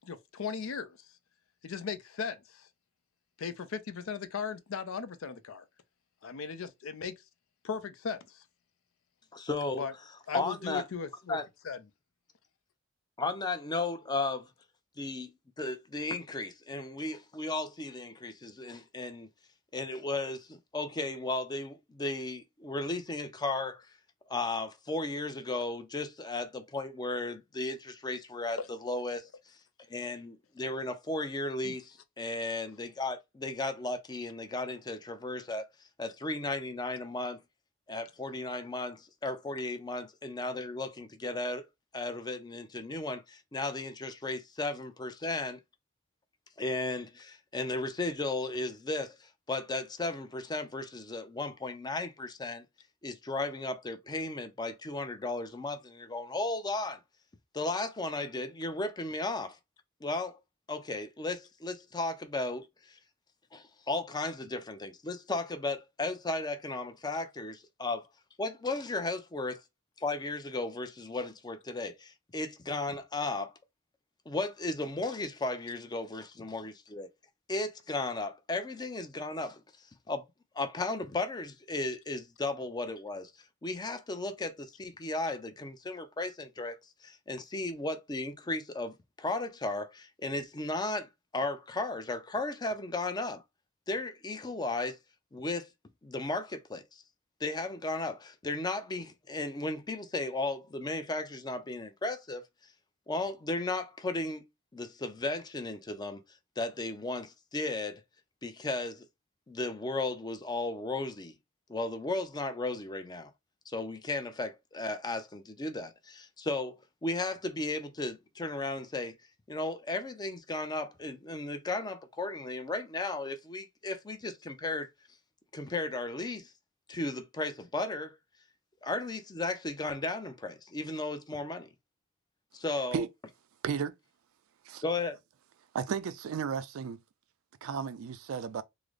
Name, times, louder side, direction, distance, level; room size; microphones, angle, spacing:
voice 1, 0.0-1.0 1.6-2.7 3.4-5.7 6.2-7.2 7.6-8.4 9.8-9.9 10.3-11.4 11.6-11.8 28.6-28.7 31.6-31.7, left 6 dB, 75° left, 0.5 m, -37 dB
voice 2, 9.3-9.8 10.3-10.8 11.3-11.5 13.2-14.5 15.0-19.3 19.7-23.9 24.3-29.3 29.9-35.7 36.0-37.4 37.9-41.6 41.9-45.6 46.6-52.7 53.0-57.0 57.5-59.6 60.0-60.4 60.7-63.0 63.5-68.1 68.4-69.6 70.0-73.5 74.3-77.1 77.5-79.6 80.1-80.3 80.6-83.3 83.6-86.8 87.0-93.4 93.9-95.0 95.3-95.7 96.0-97.0 97.4-102.4 103.1-104.4 104.7-106.2 106.6-108.0 108.4-109.1 109.5-111.3 111.7-113.3 113.7-116.8 117.0-119.2 119.5-124.9 125.5-126.5 126.9-128.2 128.8-131.7 132.5-133.1 134.8-135.1, left 2 dB, 20° left, 0.5 m, -35 dB
voice 3, 133.6-133.9 134.7-134.8 135.7-137.0 137.6-138.6, right 6 dB, 85° right, 0.4 m, -34 dB
3.6 x 2.0 x 3.2 m
head